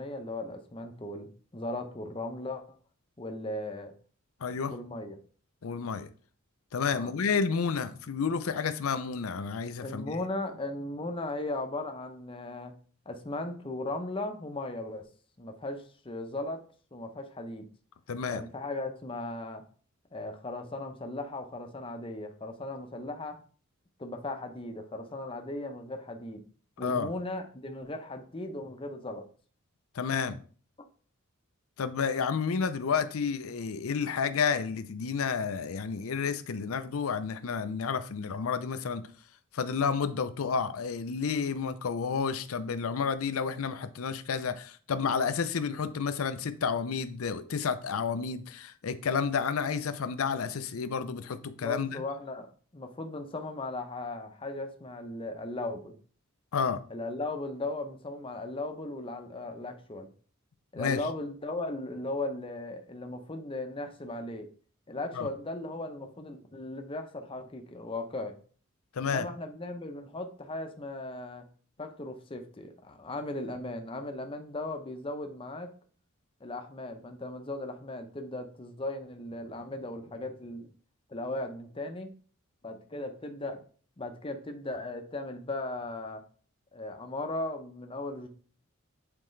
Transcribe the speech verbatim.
اللي هو الاسمنت والزلط والرمله وال ايوه، والميه. والميه. تمام. اه. وايه المونه؟ في بيقولوا في حاجه اسمها مونه، انا عايز افهم ايه. المونه المونه هي عباره عن آه، اسمنت ورمله وميه بس، ما فيهاش زلط وما فيهاش حديد. يعني في تمام. حاجه اسمها آه، خرسانه مسلحه وخرسانه عاديه. الخرسانه المسلحه تبقى فيها حديد، الخرسانه العاديه من غير حديد، اه. والمونه دي من غير حديد ومن غير زلط. تمام. طب يا عم مينا دلوقتي، ايه الحاجة اللي تدينا، يعني ايه الريسك اللي ناخده ان احنا نعرف ان العمارة دي مثلا فاضل لها مدة وتقع؟ إيه ليه ما نكوهوش؟ طب العمارة دي لو احنا ما حطيناش كذا، طب ما على اساس إيه بنحط مثلا ست عواميد، تسعة عواميد؟ الكلام ده انا عايز افهم، ده على اساس ايه برضو بتحطوا الكلام بص، ده؟ هو احنا المفروض بنصمم على ح- حاجة اسمها اللاوبل. اه. اللاوبل ده بنصمم على اللاوبل والاكشوال. ماشي. اللاوبل ده اللي هو اللي اللي المفروض نحسب عليه. اه. الاكشوال ده اللي هو المفروض اللي بيحصل حقيقي واقعي. انما تمام. احنا بنعمل بنحط حاجة اسمها فاكتور اوف سيفتي، عامل الامان. عامل الامان ده بيزود معاك الأحمال. فأنت لما تزود الأحمال تبدأ تزين ال- الأعمدة والحاجات ال- القواعد من تاني. بعد كده بتبدأ بعد كده بتبدأ آه، تعمل بقى آه، عمارة من أول وجديد.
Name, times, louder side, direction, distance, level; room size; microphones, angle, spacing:
voice 1, 0.0-2.8 3.2-3.9 4.7-5.2 6.9-7.1 9.8-12.7 13.1-15.0 15.4-16.6 16.9-17.7 18.3-19.6 20.1-23.4 24.0-26.4 26.8-29.2 51.6-55.9 56.9-60.1 60.7-64.5 64.9-68.4 69.0-71.5 71.8-75.7 76.4-80.7 81.1-82.1 82.6-83.6 84.0-86.2 86.7-88.3, left 2 dB, 25° left, 0.7 m, -37 dB
voice 2, 4.4-4.8 5.6-6.1 6.7-10.2 18.1-18.4 26.8-27.1 29.9-30.4 31.8-39.1 39.5-52.0 56.5-56.8 60.8-61.0 65.1-65.3 68.9-69.3, left 6 dB, 75° left, 0.5 m, -30 dB
7.7 x 4.4 x 3.2 m
head